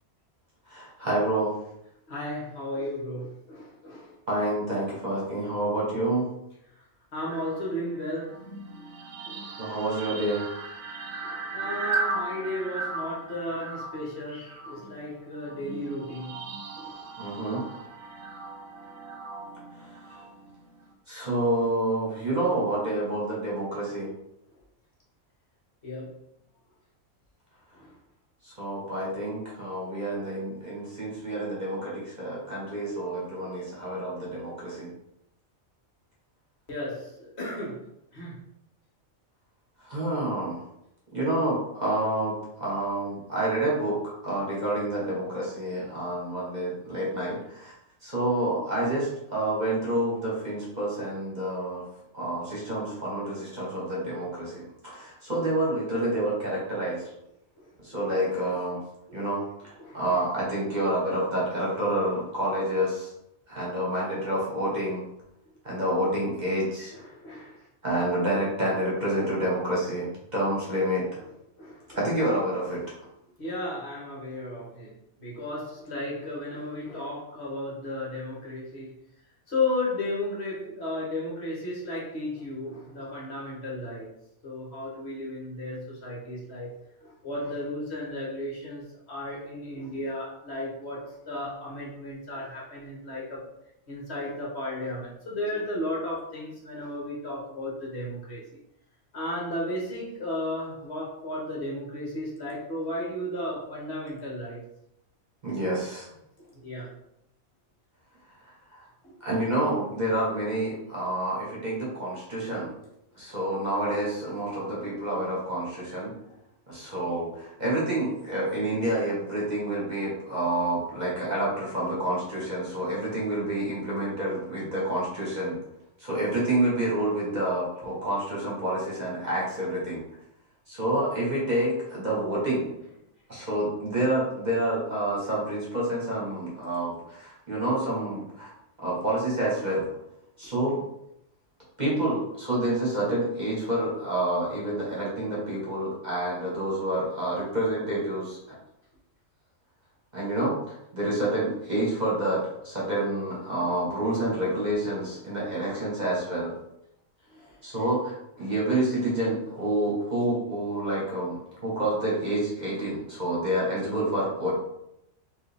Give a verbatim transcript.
Hi, bro. Hi, how are you, bro? Fine. Thank you for asking. How about you? I'm also doing well. So how was your day? Uh, my day was not uh, any special. It's like uh, daily routine. Mm-hmm. So, you know what about the democracy? Yep. So, I think uh, we are in the in, in since we are in the democratic uh, country, so everyone is aware of the democracy. Yes. Hmm. You know, uh, um, I read a book uh, regarding the democracy on one day late night. So I just uh, went through the principles and the uh, systems, fundamental systems of the democracy. So they were literally they were characterized. So like uh, you know, uh, I think you're aware of that electoral colleges and the mandatory of voting and the voting age and direct and representative democracy, terms limit. I think you're aware of it. Yeah, I'm aware of it because, like, uh, whenever we talk about the democracy, so democracy, uh, democracies like teach you the fundamental rights. So how do we live in their societies? Like, what the rules and regulations are in India? Like, what's the amendments are happening like a, inside the parliament? So there's a lot of things whenever we talk about the democracy, and the basic uh, work for the democracy is like provide you the fundamental rights. Yes. Yeah. And you know, there are many, uh, if you take the constitution, so nowadays most of the people are aware of constitution. So everything uh, in India, everything will be uh, like adapted from the constitution. So everything will be implemented with the constitution. So everything will be ruled with the uh, constitution policies and acts, everything. So if we take the voting, so there are there are uh, some principles and some uh, you know some uh, policies as well. So people, so there is a certain age for uh, even the electing the people and those who are uh, representatives, and you know there is certain age for that certain uh, rules and regulations in the elections as well. So every citizen who who who like um, who cross their age eighteen, so they are eligible for vote.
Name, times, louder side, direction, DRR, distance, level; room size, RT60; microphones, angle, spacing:
voice 1, 0.7-1.5 4.3-6.3 9.6-10.5 14.3-14.6 17.2-17.7 19.8-20.2 21.1-24.1 28.4-34.9 39.8-40.6 41.1-47.7 48.0-51.8 52.1-57.1 57.8-58.8 59.1-63.1 63.5-65.0 65.6-66.9 67.8-71.2 71.9-72.9 105.4-106.1 108.7-108.8 109.2-112.7 113.1-116.1 116.7-125.6 126.0-130.0 130.7-132.7 133.3-138.5 138.8-139.9 140.4-140.8 141.8-148.4 150.1-156.5 157.6-164.6, right 1 dB, 35° right, -6 dB, 1.2 m, -28 dB
voice 2, 2.1-4.1 7.1-8.4 9.2-9.5 11.2-16.4 16.8-17.0 25.8-26.2 27.7-27.9 36.7-37.9 38.1-38.4 57.6-57.7 59.1-59.3 59.8-60.0 66.9-67.6 71.6-72.0 73.4-74.9 75.2-79.0 79.5-84.1 84.4-86.7 87.0-93.4 93.9-98.4 99.1-104.6 106.4-106.9 109.0-109.1 140.4-140.5 155.2-155.4 157.3-157.6 158.4-158.5, left 1 dB, 50° left, -4 dB, 1.3 m, -34 dB
sound 1, 7.2-20.9, right 3 dB, 75° right, 1.0 m, -37 dB
4.7 x 2.7 x 3.3 m, 0.81 s
omnidirectional pair, 1.4 m